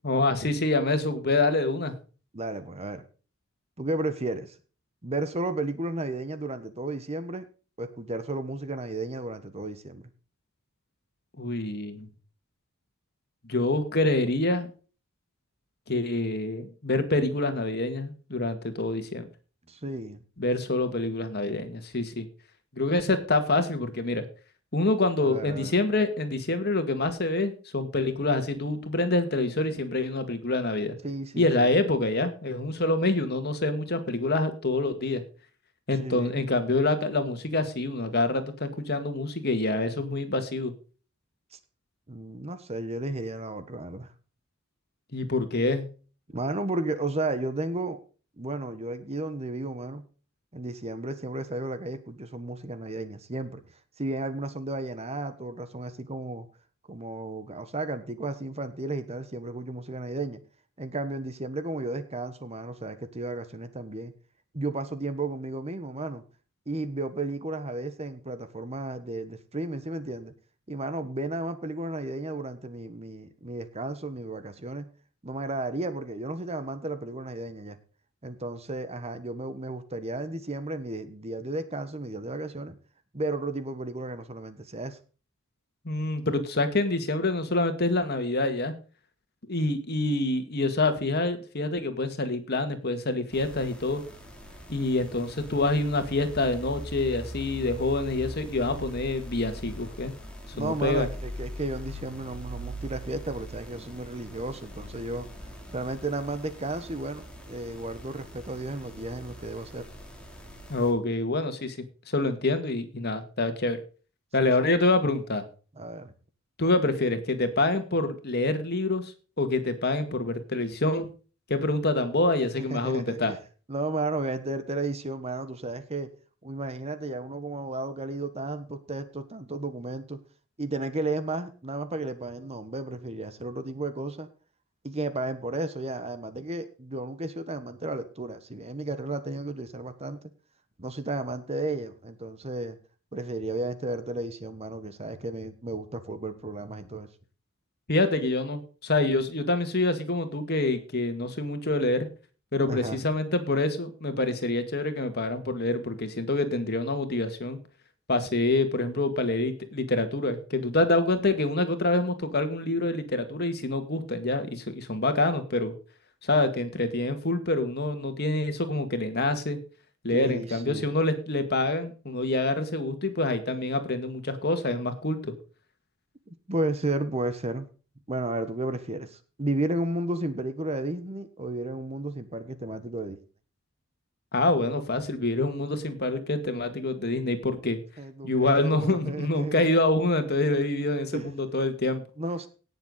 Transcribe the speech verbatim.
Oh, así sí, ya me desocupé, dale de una. Dale, pues a ver. ¿Tú qué prefieres? ¿Ver solo películas navideñas durante todo diciembre o escuchar solo música navideña durante todo diciembre? Uy, yo creería que ver películas navideñas durante todo diciembre. Sí, Ver solo películas navideñas, sí, sí. Creo que eso está fácil porque mira, uno a cuando ver, en a ver. diciembre, en diciembre lo que más se ve son películas así. Tú, tú prendes el televisor y siempre hay una película de Navidad. Sí, Y sí, es la sí. época ya, es un solo mes y uno no se ve muchas películas todos los días. Entonces, en Sí. cambio la, la música sí, uno a cada rato está escuchando música y ya eso es muy pasivo. Mm, No sé, yo elegiría la otra, ¿verdad? ¿Y por qué? Mano, porque, o sea, yo tengo, bueno, yo aquí donde vivo, mano, en diciembre siempre que salgo a la calle escucho son músicas navideñas, siempre. Si bien algunas son de vallenato, otras son así como, como, o sea, canticos así infantiles y tal, siempre escucho música navideña. En cambio, en diciembre como yo descanso, mano, o sea, que estoy de vacaciones también, yo paso tiempo conmigo mismo, mano, y veo películas a veces en plataformas de, de streaming, ¿sí me entiendes? Y, mano, ve nada más películas navideñas durante mi, mi, mi descanso, mis vacaciones no me agradaría porque yo no soy tan amante de la película navideña ya. Entonces, ajá, yo me, me gustaría en diciembre, en mis días de descanso, en mis días de vacaciones, ver otro tipo de película que no solamente sea eso. Mm, pero tú sabes que en diciembre no solamente es la Navidad ya. Y, y, y o sea, fíjate, fíjate que pueden salir planes, pueden salir fiestas y todo. Y entonces tú vas a ir a una fiesta de noche, así, de jóvenes y eso, y van a poner villancicos, ¿qué? Eso No, no mano, es, pega. es que, es que yo en diciembre no, no me gusta ir a fiesta porque sabes que yo soy muy religioso, entonces yo realmente nada más descanso y bueno, eh, guardo respeto a Dios en los días en los que debo hacer. Ok, bueno, sí, sí, eso lo entiendo y, y nada, está chévere. Sí, Dale, ahora sí. yo te voy a preguntar, A ver. ¿tú qué prefieres? ¿Que te paguen por leer libros o que te paguen por ver televisión? ¿Qué pregunta tan boba? Ya sé que me vas a contestar. No, mano, voy a tener televisión, mano. Tú sabes que, u- imagínate, ya uno como abogado que ha leído tantos textos, tantos documentos, y tener que leer más, nada más para que le paguen, no, hombre, preferiría hacer otro tipo de cosas y que me paguen por eso, ya. Además de que yo nunca he sido tan amante de la lectura. Si bien en mi carrera la he tenido que utilizar bastante, no soy tan amante de ella. Entonces, preferiría obviamente ver televisión, mano, que sabes que me, me gusta full ver programas y todo eso. Fíjate que yo no, o sea, yo, yo también soy así como tú, que, que no soy mucho de leer, pero Ajá. precisamente por eso me parecería chévere que me pagaran por leer, porque siento que tendría una motivación para hacer, por ejemplo, para leer lit- literatura, que tú te has dado cuenta de que una que otra vez hemos tocado algún libro de literatura y si nos gustan ya, y, so- y son bacanos, pero, ¿sabes? Te entretienen full, pero uno no tiene eso como que le nace leer, en Sí, cambio, si sí. uno le, le pagan, uno ya agarra ese gusto y pues ahí también aprende muchas cosas, es más culto. Puede ser, puede ser. Bueno, a ver, ¿tú qué prefieres? ¿Vivir en un mundo sin película de Disney o vivir en un mundo sin parques temáticos de Disney? Ah, bueno, fácil, vivir en un mundo sin parques temáticos de Disney, porque yo Nunca he igual ido a no, uno. nunca he ido a uno, entonces he vivido en ese mundo todo el tiempo. No,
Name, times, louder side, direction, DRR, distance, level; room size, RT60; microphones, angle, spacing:
voice 1, 0.0-1.9 11.4-12.1 13.5-14.7 15.9-19.3 20.4-22.3 22.8-24.2 24.7-30.9 31.4-35.2 35.9-40.7 45.1-45.9 85.9-88.7 89.5-94.0 94.7-100.1 100.6-101.1 110.7-111.8 112.1-113.8 114.3-115.4 116.6-121.1 121.5-123.3 147.9-152.1 152.5-157.6 158.1-165.7 166.2-169.6 170.0-175.3 184.3-187.8 188.2-192.0, left 2 dB, 55° left, 8 dB, 2.1 m, -26 dB
voice 2, 2.3-3.0 3.8-4.6 5.0-7.4 7.8-10.0 19.7-20.2 25.2-25.8 31.0-31.8 36.0-36.4 41.5-41.6 42.1-44.1 46.3-48.0 48.4-50.0 50.5-53.6 54.0-56.5 56.9-60.4 60.8-64.1 64.5-66.2 66.7-70.3 70.7-74.9 75.2-77.8 78.2-82.8 83.1-85.0 97.6-97.7 100.5-105.3 105.7-109.9 114.4-114.5 115.8-116.1 122.6-123.4 123.7-126.1 126.4-130.2 130.6-134.3 134.8-140.2 140.8-142.8 143.1-147.1 152.7-153.0 170.1-170.9 176.3-177.7 178.1-183.2 188.0-189.7 191.1-191.3 192.2-192.5, right 2 dB, 30° right, 11 dB, 1.3 m, -33 dB
sound 1, 93.3-110.9, equal, 5° left, 3.0 m, -42 dB
18.0 x 7.0 x 4.0 m, 0.36 s
head